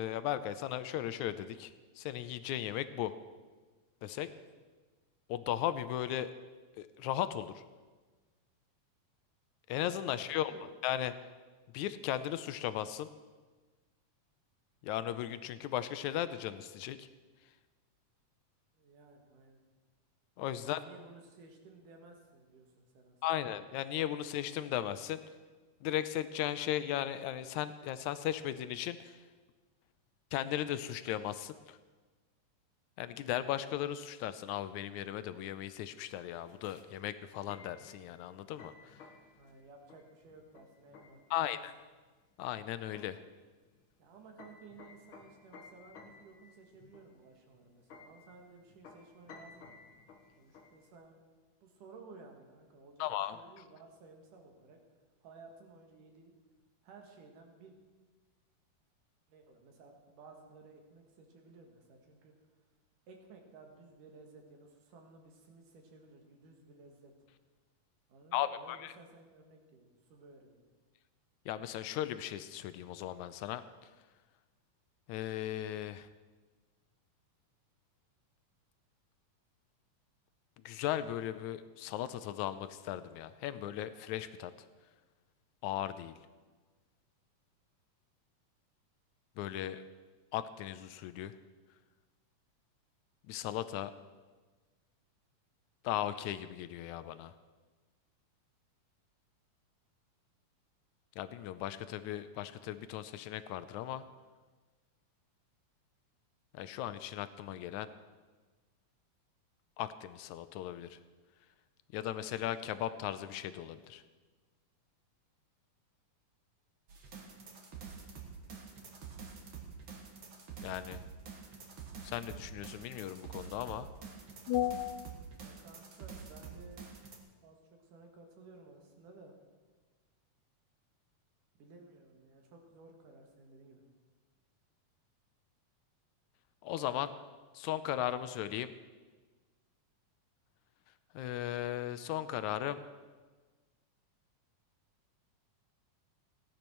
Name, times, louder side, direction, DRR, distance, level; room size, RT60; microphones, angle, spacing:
voice 1, 0.0-3.1 4.0-4.3 5.3-6.3 6.8-7.5 9.7-10.5 10.8-11.1 11.7-13.1 14.8-17.1 20.4-20.8 23.2-25.2 25.8-29.2 30.3-31.8 33.0-39.0 41.3-41.7 42.4-43.2 53.0-53.4 68.3-68.9 71.5-73.6 75.1-76.1 80.7-84.5 85.6-86.1 89.4-89.8 90.3-91.4 93.3-93.9 95.8-97.3 101.2-104.0 106.5-107.9 109.8-111.0 111.9-114.0 120.6-121.0 122.0-123.9 124.5-125.0 136.6-137.1 137.5-138.7 141.1-142.8, left 12 dB, 80° left, 13 dB, 1.8 m, -36 dB
voice 2, 10.1-10.7 18.7-19.6 20.6-23.2 39.4-41.6 44.0-49.9 50.4-51.2 51.6-54.8 55.2-56.3 56.8-57.7 59.3-62.3 63.1-67.1 68.1-70.6 125.4-126.8 127.4-129.4 131.6-133.8, right 3 dB, 75° right, 3 dB, 3.3 m, -56 dB
sound 1, 36.3-50.9, left 4 dB, 55° left, 1.7 m, -57 dB
sound 2, 116.9-127.2, right 6 dB, 45° right, 2.0 m, -47 dB
16.5 x 10.5 x 6.2 m, 1.3 s
omnidirectional pair, 3.7 m